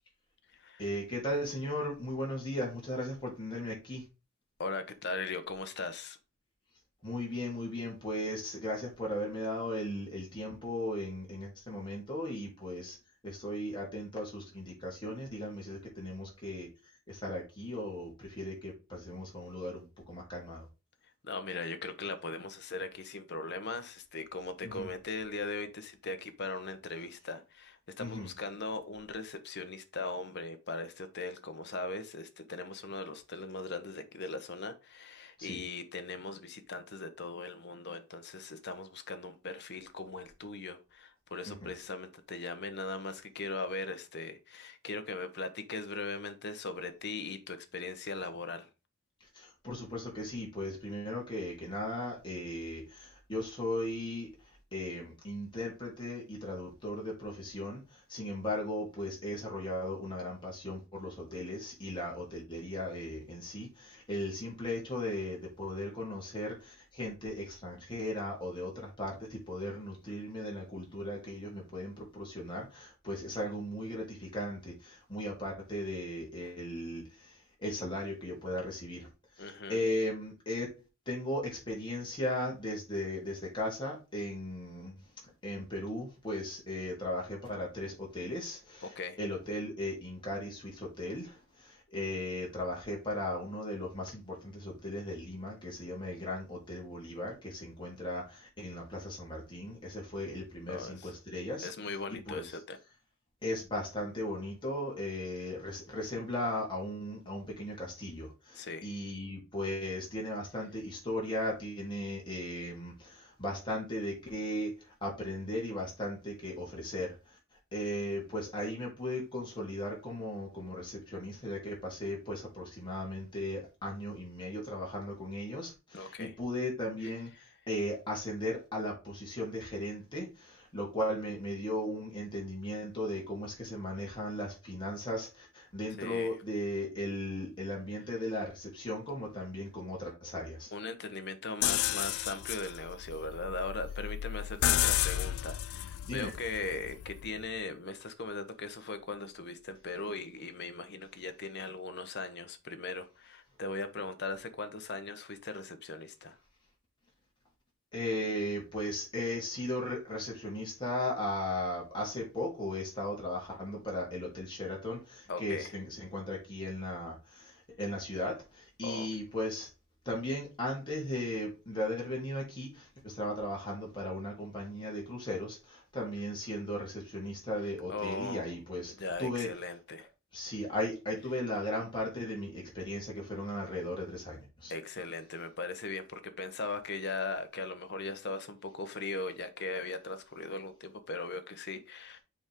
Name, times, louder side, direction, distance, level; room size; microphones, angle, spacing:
voice 1, 0.8-4.0 7.0-13.0 13.2-16.7 17.1-20.7 24.6-24.9 28.0-28.3 35.4-35.6 41.5-41.7 49.3-54.3 54.7-79.1 79.4-85.0 85.4-101.7 102.1-102.4 103.4-117.4 117.7-140.7 146.0-146.3 157.9-169.7 170.0-179.5 180.3-184.7, left 1 dB, 25° left, 3.2 m, -37 dB
voice 2, 4.6-6.2 21.2-48.7 79.4-79.8 88.8-89.2 100.7-101.1 101.6-102.8 108.5-108.9 125.9-126.3 136.0-136.3 140.7-156.4 165.3-165.7 168.8-169.1 177.9-178.5 179.0-180.1 184.7-192.2, left 3 dB, 55° left, 1.0 m, -39 dB
sound 1, 141.6-147.4, left 13 dB, 85° left, 0.3 m, -32 dB
7.0 x 5.2 x 3.7 m
head